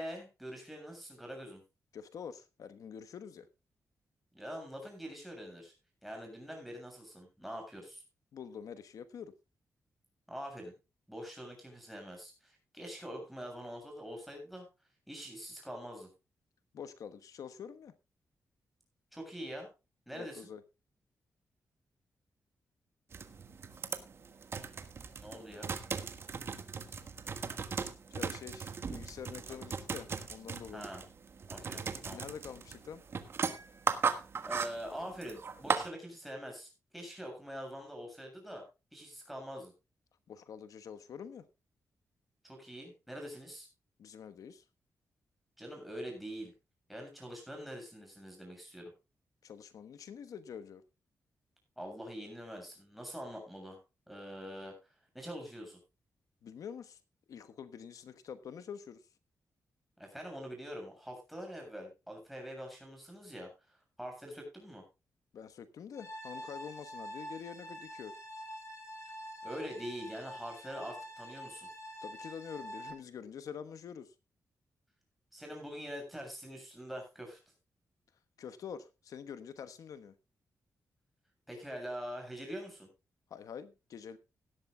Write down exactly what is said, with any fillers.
Ee, görüşmeye nasılsın Karagöz'üm? Köfte olur. Her gün görüşürüz ya. Ya lafın gelişi öğrenilir. Yani dünden beri nasılsın? Ne yapıyorsun? Bulduğum her işi yapıyorum. Aferin. Boşluğunu kimse sevmez. Keşke okuma yazman olsa da olsaydı da hiç işsiz kalmazdı. Boş kaldıkça çalışıyorum ya. Çok iyi ya. Bak Neredesin? Uzay. Ne oldu ya? Ya şey bilgisayarın ekranı gitti ya. Ondan dolayı. Ha. Okey. Tamam. Nerede kalmıştık lan? Ee, aferin. Boşluğunu kimse sevmez. Keşke okuma yazman da olsaydı da hiç işsiz kalmazdı. Boş kaldıkça çalışıyorum ya. Çok iyi. Neredesiniz? Bizim evdeyiz. Canım öyle değil. Yani çalışmanın neresindesiniz demek istiyorum. Çalışmanın içindeyiz Hacı Hoca. Allah iyiliğini versin. Nasıl anlatmalı? Ee, ne çalışıyorsun? Bilmiyor musun? İlkokul birinci sınıf kitaplarına çalışıyoruz. Efendim onu biliyorum. Haftalar evvel alfabeye başlamışsınız ya. Harfleri söktün mü? Ben söktüm de hanım kaybolmasınlar diye geri yerine dikiyor. Öyle değil. Yani harfleri artık tanıyor musun? Tabii ki tanıyorum. Birbirimizi görünce selamlaşıyoruz. Senin bugün yine tersinin üstünde köfte. Köfte or. Seni görünce tersim dönüyor. Pekala. Heceliyor musun? Hay hay. Gece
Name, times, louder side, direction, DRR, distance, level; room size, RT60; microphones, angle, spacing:
voice 1, 0.0-1.6 4.3-5.7 6.0-8.0 10.3-10.7 11.1-14.7 15.1-16.1 19.1-19.7 20.1-20.5 25.2-25.7 30.7-31.0 31.5-32.2 34.5-38.6 38.9-39.7 42.4-43.7 45.6-46.5 46.9-48.9 51.8-53.8 54.1-54.7 55.1-55.8 60.0-63.5 64.0-64.8 69.4-71.7 75.3-77.4 81.5-82.9, equal, ahead, 2 dB, 7.1 m, -44 dB
voice 2, 1.9-3.5 8.3-9.3 16.7-17.9 20.1-20.6 28.1-30.9 32.0-33.0 40.3-41.5 44.0-44.6 49.4-50.8 56.4-57.0 57.3-59.0 65.3-68.2 72.0-74.1 78.4-80.1 83.3-84.2, left 7 dB, 75° left, 11 dB, 1.2 m, -46 dB
sound 1, 23.1-35.9, right 5 dB, 45° right, 1.5 m, -38 dB
sound 2, 65.9-72.9, equal, 50° left, 5.0 m, -46 dB
17.5 x 12.5 x 2.3 m, 0.28 s
wide cardioid pair, 150°, 6 cm